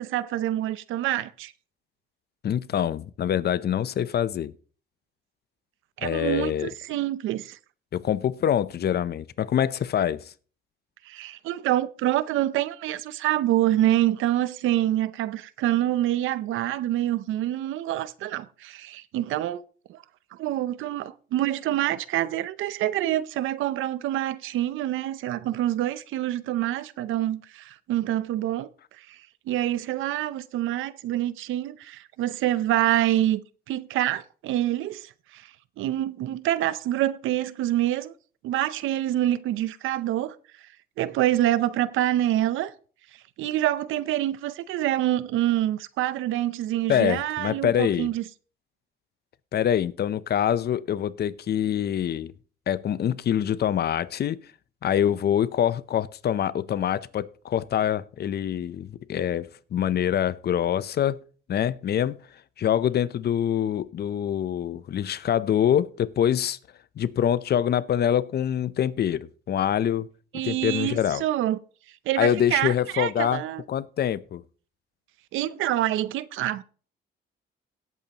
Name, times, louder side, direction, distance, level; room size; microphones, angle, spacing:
voice 1, 0.0-1.5 6.0-7.6 11.1-19.6 19.9-20.0 20.4-28.7 29.0-29.2 29.5-33.4 33.7-35.5 35.8-38.1 38.4-40.4 41.0-42.7 43.4-48.2 70.3-71.6 72.1-73.6 75.3-76.6, right 13 dB, 85° right, 0.7 m, -26 dB
voice 2, 2.4-4.5 6.0-6.7 7.9-10.3 46.9-48.1 49.5-52.3 52.7-54.4 54.8-61.2 61.5-62.2 62.6-66.6 67.0-70.1 70.4-71.2 72.2-73.4 73.7-74.4, left 9 dB, 55° left, 0.6 m, -25 dB
17.5 x 8.3 x 2.9 m
cardioid pair, 90°, 20 cm